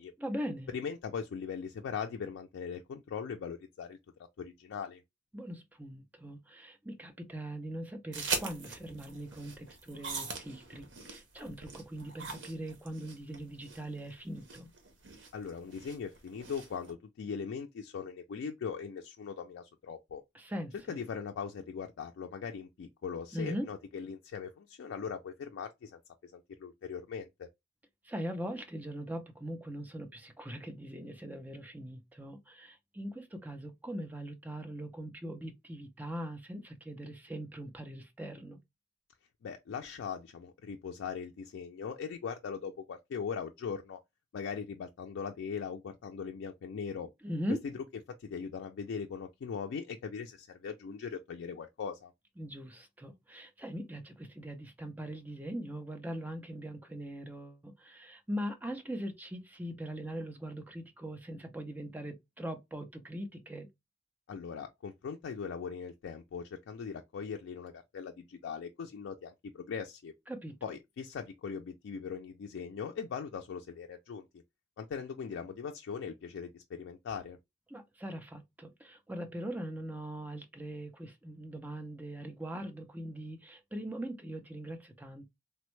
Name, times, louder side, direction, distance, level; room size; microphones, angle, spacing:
voice 1, 0.2-0.7 5.3-14.7 20.3-21.0 23.3-23.7 28.0-38.6 47.2-47.6 52.4-63.7 70.3-70.5 77.7-85.3, equal, 10° right, 0.4 m, -41 dB
voice 2, 0.7-4.0 4.4-5.0 15.3-20.2 20.9-27.5 39.4-44.0 44.3-47.1 48.1-52.1 64.3-70.1 70.6-74.2 74.8-77.4, left 6 dB, 80° left, 0.3 m, -40 dB
sound 1, 8.1-16.9, right 4 dB, 70° right, 0.8 m, -42 dB
3.3 x 2.1 x 3.0 m
head